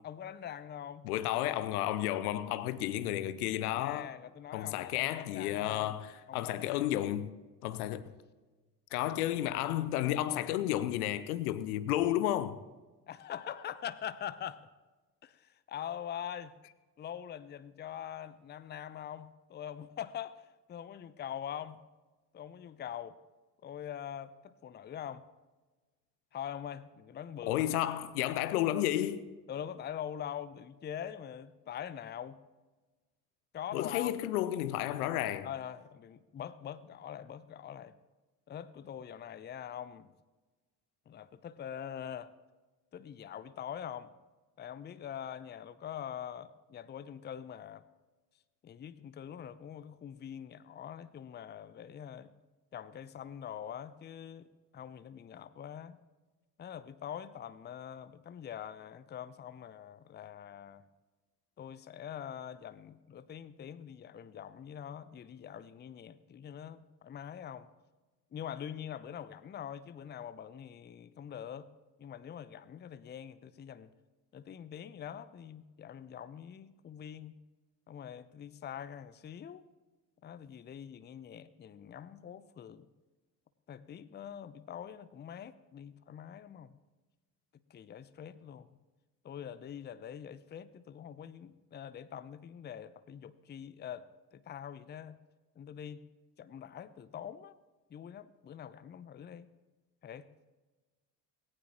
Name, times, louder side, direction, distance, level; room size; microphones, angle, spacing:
voice 1, 0.0-1.1 3.8-5.9 6.3-7.1 13.1-14.7 15.2-16.5 17.0-21.8 22.3-23.2 23.6-25.2 26.3-27.6 29.5-32.4 33.5-34.1 35.4-37.9 38.5-40.1 41.1-42.3 42.9-44.1 44.6-47.8 48.6-52.3 52.7-56.0 56.6-60.8 61.6-67.7 68.3-71.7 72.0-73.9 74.3-77.4 77.9-79.7 80.2-82.9 83.7-86.8 87.7-88.8 89.2-95.2 95.6-96.0 96.4-97.6 97.9-99.5 100.0-100.3, left 9 dB, 20° left, 0.6 m, -44 dB
voice 2, 1.0-4.1 4.5-7.3 7.6-8.2 8.9-12.6 27.4-29.3 33.7-35.5, left 13 dB, 65° left, 0.8 m, -32 dB
18.5 x 17.5 x 3.0 m
figure-of-eight pair, 55°, 48 cm